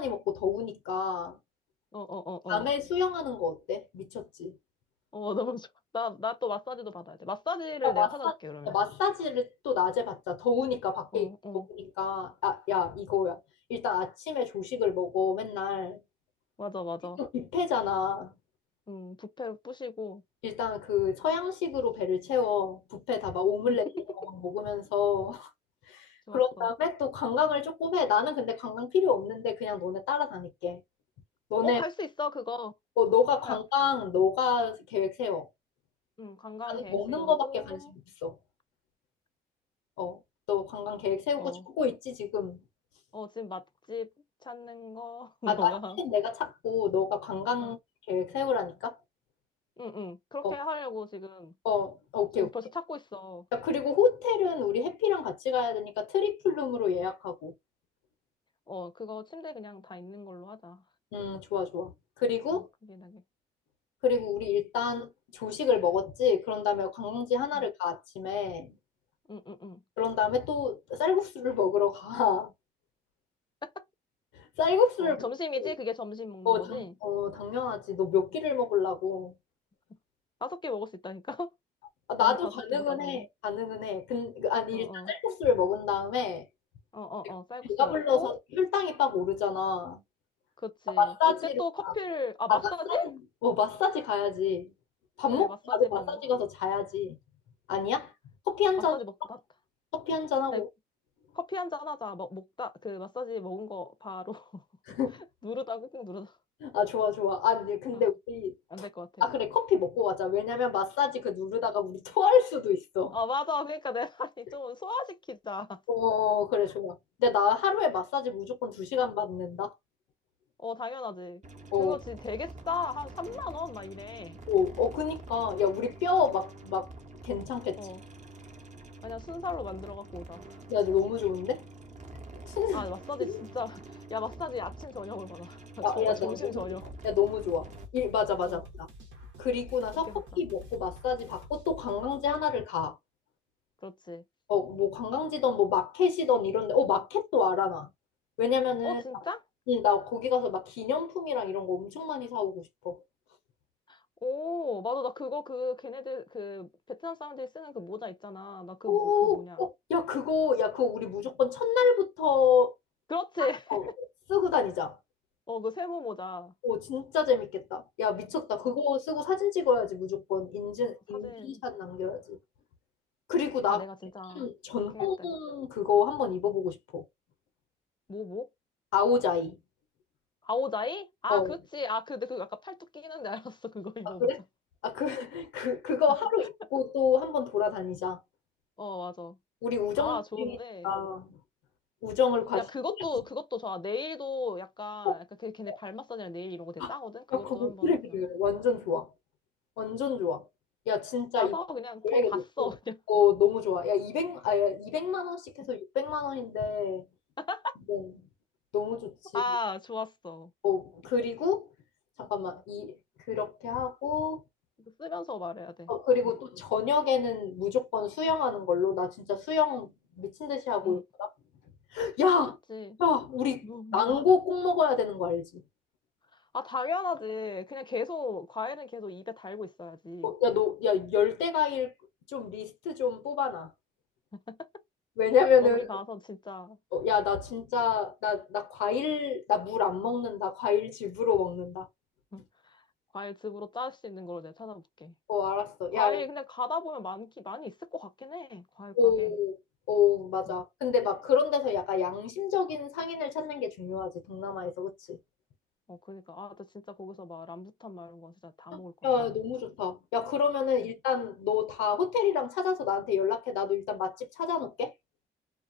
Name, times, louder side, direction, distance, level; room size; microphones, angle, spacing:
voice 1, 0.0-1.4 2.5-4.6 7.8-8.3 8.7-11.3 11.7-13.4 13.7-16.0 17.2-18.3 20.4-23.8 24.3-25.5 25.9-26.1 26.3-30.8 31.5-31.8 33.0-35.5 36.7-38.4 40.0-40.2 40.5-42.6 45.5-47.8 48.1-48.9 50.4-50.5 51.6-52.5 53.5-57.5 61.1-61.9 62.2-62.7 64.0-68.8 70.0-72.5 74.6-75.2 75.6-75.7 76.5-79.3 82.1-86.5 87.6-90.0 91.0-91.5 91.8-91.9 92.5-92.6 93.4-94.7 95.2-97.2 97.7-98.1 98.5-99.0 99.9-100.7 104.9-105.2 106.6-108.9 109.2-113.2 115.9-119.7 121.7-122.0 124.5-126.9 127.2-127.8 130.7-131.6 132.4-132.8 133.2-133.4 135.8-136.7 137.0-138.9 139.4-140.1 140.4-143.0 144.5-147.9 148.4-149.0 149.7-153.0 158.9-162.7 163.7-163.8 164.3-165.0 166.6-172.4 173.3-173.8 174.3-177.0 178.9-179.6 181.3-181.5 184.1-184.4 184.8-188.2 189.6-190.5 190.8-191.4 192.0-192.7 193.1-193.2 195.0-195.1 195.7-195.8 196.8-196.9 197.3-199.1 199.8-200.5 200.9-201.5 202.0-202.3 202.6-202.7 203.1-207.0 207.9-208.0 208.7-209.4 210.6-211.7 212.2-213.0 213.3-214.4 215.9-221.3 221.9-222.6 223.0-223.6 223.9-225.6 230.2-231.9 232.3-233.7 235.2-235.8 236.9-241.9 245.3-246.2 248.9-249.6 249.9-255.2 258.7-264.9, left 7 dB, 90° left, 0.6 m, -28 dB
voice 2, 1.9-2.7 5.1-5.7 5.9-8.8 11.1-11.7 16.6-17.2 18.9-20.2 23.7-23.8 26.3-26.7 31.6-32.7 33.4-33.6 36.2-37.9 41.4-41.7 43.1-44.1 44.4-46.0 47.6-47.7 49.8-51.5 52.4-53.5 58.7-60.8 62.5-63.2 67.5-67.7 69.3-69.8 73.6-73.8 75.0-76.9 80.4-81.5 82.2-83.3 84.7-85.1 86.9-88.3 90.6-91.1 91.4-93.1 95.3-96.2 98.8-99.4 100.5-100.6 101.3-104.6 105.4-106.4 107.9-108.0 108.7-109.1 113.1-115.8 120.6-121.4 121.8-124.4 127.8-128.0 129.0-130.6 132.7-136.8 138.4-138.6 140.1-140.4 143.8-144.2 148.8-149.4 153.9-159.6 163.1-164.0 165.5-166.5 168.6-168.8 170.8-170.9 171.2-171.6 173.6-174.5 174.8-175.3 178.1-178.5 180.4-184.3 188.8-189.4 190.0-190.9 192.5-198.0 201.4-203.0 205.6-205.7 207.4-207.8 209.3-210.5 214.9-216.0 216.2-216.3 220.8-221.0 222.7-223.0 223.6-224.2 226.3-230.3 234.3-234.7 235.6-236.8 242.3-242.8 243.1-245.1 245.9-249.3 250.5-250.6 255.9-259.3 260.8-260.9, left 4 dB, 25° left, 0.5 m, -37 dB
sound 1, 121.4-137.9, right 2 dB, 40° right, 0.8 m, -47 dB
sound 2, 136.8-142.4, left 2 dB, 85° right, 1.1 m, -48 dB
2.3 x 2.1 x 2.6 m
supercardioid pair, 50°, 19 cm